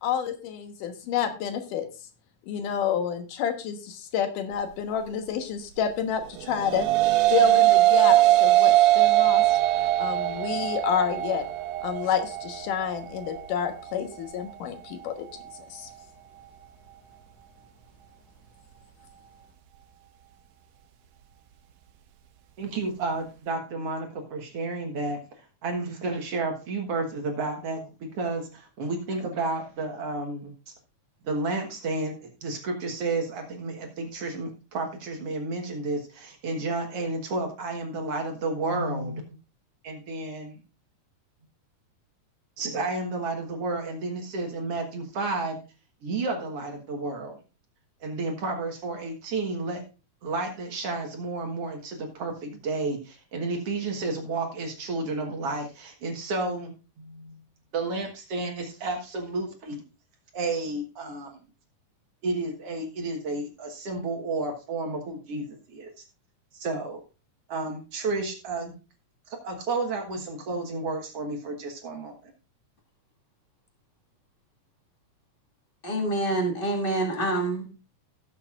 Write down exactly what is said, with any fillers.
all the things, and SNAP benefits, you know, and churches stepping up and organizations stepping up to try to fill in the gaps of what's been lost. Um, we are yet um, lights to shine in the dark places and point people to Jesus. Thank you, uh, Doctor Monica, for sharing that. I'm just going to share a few verses about that, because when we think about the um, the lampstand, the scripture says, I think I think Trish, Prophet Trish may have mentioned this in John eight and twelve, I am the light of the world. And then it says, I am the light of the world. And then it says in Matthew five, ye are the light of the world. And then Proverbs four eighteen, let light that shines more and more into the perfect day. And then Ephesians says, walk as children of light. And so the lampstand is absolutely a, um, it is a, it is a, a symbol or a form of who Jesus is. So, um, Trish, uh, uh, close out with some closing words for me for just one moment. Amen. Amen. Um,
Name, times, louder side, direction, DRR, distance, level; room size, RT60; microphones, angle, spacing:
voice 1, 0.0-1.9 2.5-6.9 7.3-9.6 10.0-11.5 11.8-15.3 15.7-15.9, left 8 dB, 85° left, 6 dB, 2.8 m, -29 dB
sound 1, 6.4-15.6, right 16 dB, 85° right, 2.4 m, -22 dB
voice 2, 22.6-25.2 25.6-30.5 31.2-39.2 39.8-40.6 42.6-45.6 46.0-47.3 48.0-49.8 50.2-56.7 57.0-57.4 57.7-59.8 60.3-61.4 62.2-65.9 66.5-67.0 67.5-68.8 69.3-72.3, right 3 dB, 55° right, 3 dB, 2.1 m, -31 dB
voice 3, 75.8-77.7, right 2 dB, 25° left, 1 dB, 1.4 m, -26 dB
17.5 x 7.3 x 2.4 m, 0.32 s
omnidirectional pair, 3.6 m